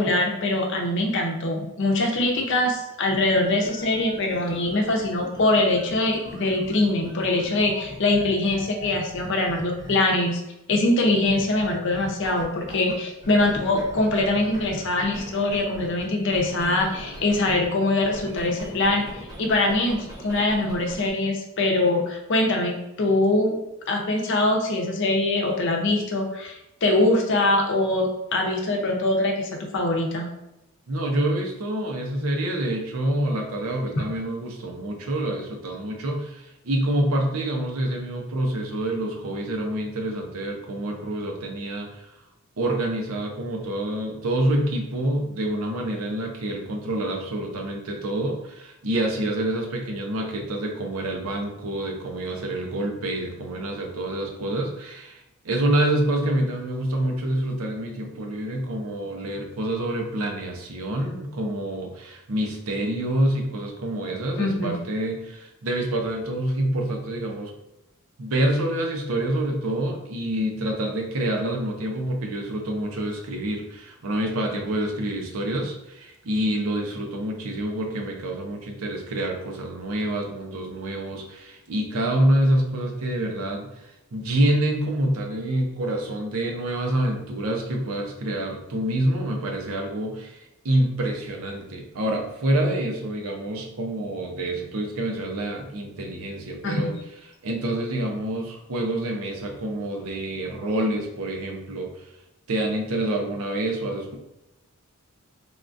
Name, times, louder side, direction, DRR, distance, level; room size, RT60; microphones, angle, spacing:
voice 1, 0.0-10.4 10.7-19.1 19.4-23.6 23.9-30.3 64.4-64.7 96.6-96.9, left 2 dB, 60° left, 2 dB, 0.6 m, -23 dB
sound 1, 3.0-10.2 11.2-12.9 13.2-17.7 18.0-21.1, right 1 dB, 20° right, 0.8 m, -41 dB
voice 2, 30.9-42.1 42.6-67.5 68.2-96.9 97.4-102.1 102.5-104.1, right 1 dB, 80° right, 2 dB, 0.6 m, -27 dB
3.6 x 2.4 x 2.5 m, 0.89 s
head